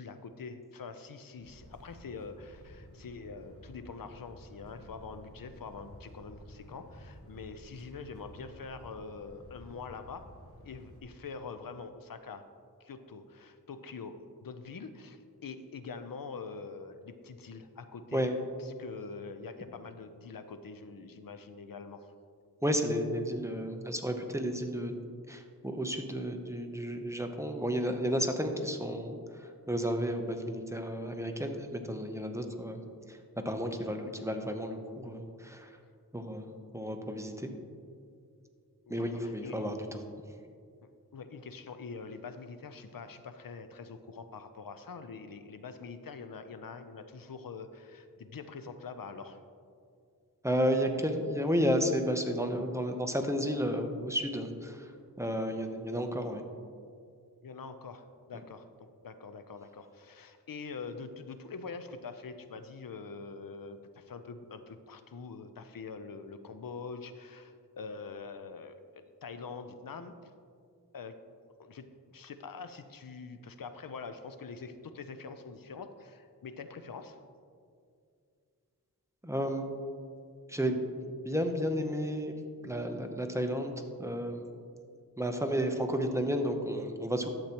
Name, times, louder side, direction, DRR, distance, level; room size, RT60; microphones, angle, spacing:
voice 1, 0.0-10.2 10.6-12.4 12.8-18.3 18.6-22.1 38.9-39.7 40.8-49.4 57.4-70.3 70.9-71.2 71.4-77.2, left 4 dB, 65° left, 9 dB, 0.6 m, -45 dB
sound 1, 1.4-11.0, equal, 35° left, 1.9 m, -53 dB
voice 2, 22.6-25.0 25.3-29.1 29.4-32.8 33.1-33.2 33.4-35.7 36.1-37.5 38.9-40.0 50.4-54.9 55.2-56.4 79.2-79.7 80.5-80.8 81.2-82.4 82.6-84.4 85.2-87.3, equal, 10° right, 4 dB, 0.7 m, -32 dB
11.5 x 7.6 x 2.9 m, 2.3 s
wide cardioid pair, 80°, 37 cm